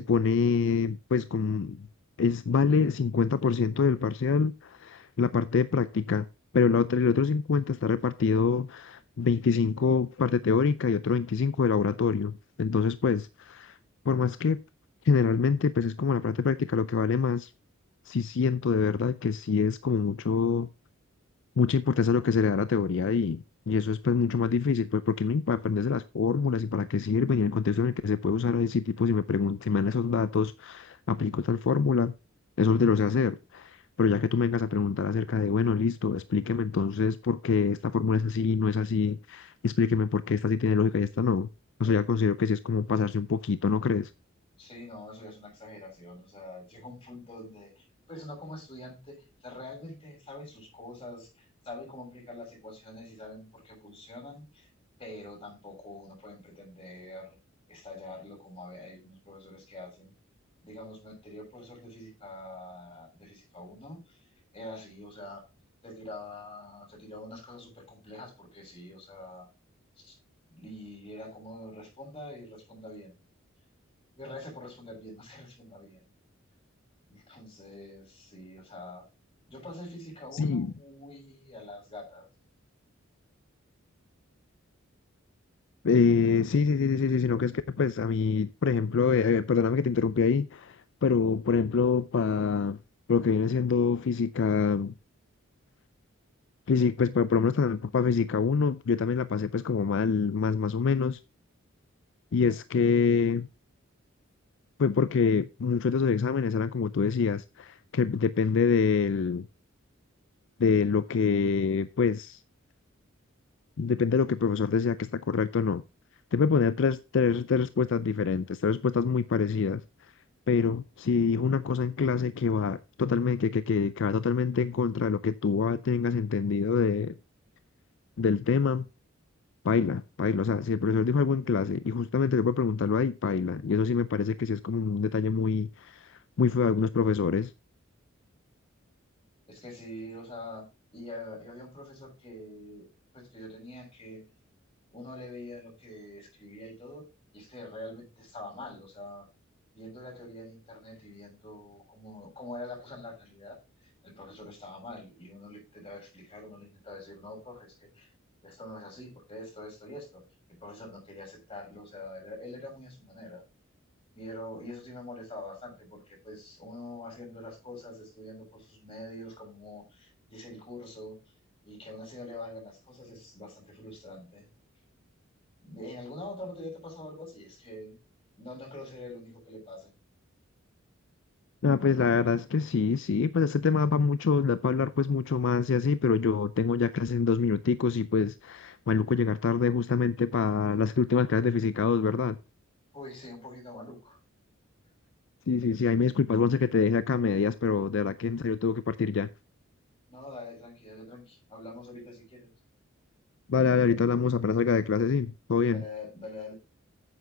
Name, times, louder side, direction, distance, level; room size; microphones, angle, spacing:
voice 1, 0.0-1.9 2.2-6.3 6.5-13.8 14.1-14.6 15.0-17.5 18.1-20.7 21.6-32.1 32.6-41.5 41.8-44.1 80.3-80.7 85.8-92.8 93.1-94.9 96.7-101.2 102.3-103.5 104.8-109.5 110.6-112.4 113.8-115.8 116.3-119.8 120.5-127.1 128.2-128.9 129.6-137.5 181.6-192.4 195.5-199.3 203.5-205.8, left 5 dB, 65° left, 0.4 m, -25 dB
voice 2, 44.6-54.7 55.0-57.4 57.7-60.1 60.6-64.2 64.5-65.4 65.8-69.5 70.0-70.2 70.5-73.1 74.2-76.1 77.1-79.1 79.5-82.3 139.5-140.7 140.9-142.8 143.1-144.3 144.9-147.0 147.3-149.2 149.7-153.6 153.8-158.1 158.4-163.4 164.1-171.2 171.6-174.5 175.6-178.0 178.4-179.9 192.9-194.2 200.1-202.5 205.7-206.5, left 1 dB, 25° left, 6.7 m, -45 dB
9.5 x 8.2 x 3.8 m
head